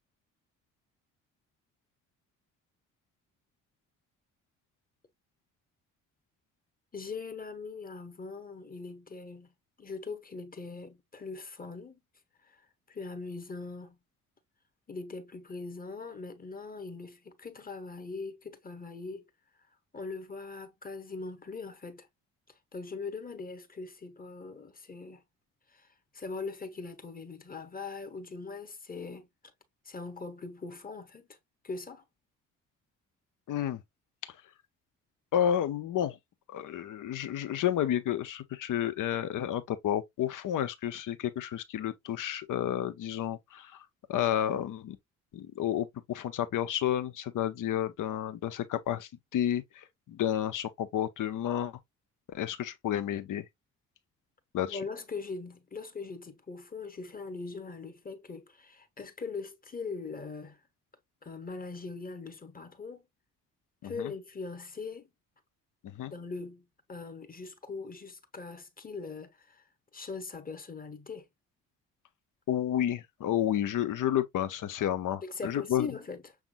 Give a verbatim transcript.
J'ai un ami avant, il était, je trouve qu'il était plus fun, plus amusant, il était plus présent. Maintenant, il ne fait que travailler, que travailler. On le voit quasiment plus en fait. Donc je me demandais est-ce que c'est pas, c'est, c'est pas le fait qu'il a trouvé le travail ou du moins c'est, c'est encore plus profond en fait que ça. Hmm. Euh, bon, euh, je- je- j'aimerais bien que ce que tu euh, en ta part profond, est-ce que c'est quelque chose qui le touche, euh, disons, euh, au, au plus profond de sa personne, c'est-à-dire dans, dans ses capacités, dans son comportement? Est-ce que tu pourrais m'aider Bon, là-dessus? lorsque je, dis- lorsque je dis profond, je fais allusion à le fait que est-ce que le style euh, euh, managérial de son patron peut Mhm, l'influencer mhm. dans le euh, jusqu'au jusqu'à ce qu'il euh, change sa personnalité. Oui, oh oui, je, je le pense sincèrement. Donc c'est Je, possible en fait.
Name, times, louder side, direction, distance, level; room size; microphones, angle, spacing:
voice 1, 6.9-9.5 9.8-12.0 12.4-12.6 12.9-14.0 14.9-19.2 19.9-22.1 22.7-25.2 25.7-25.9 26.1-29.3 29.8-31.3 31.6-32.0 54.7-60.6 61.2-63.0 63.8-65.1 66.0-69.6 69.9-71.2 75.2-76.4, left 4 dB, 25° left, 1.1 m, -41 dB
voice 2, 33.5-33.8 35.3-36.2 36.5-43.8 44.1-45.0 45.3-51.7 52.3-53.4 54.5-54.8 63.8-64.1 65.8-66.1 72.5-75.9, left 10 dB, 55° left, 0.8 m, -31 dB
6.1 x 3.6 x 2.2 m
hypercardioid pair, 50°, 37 cm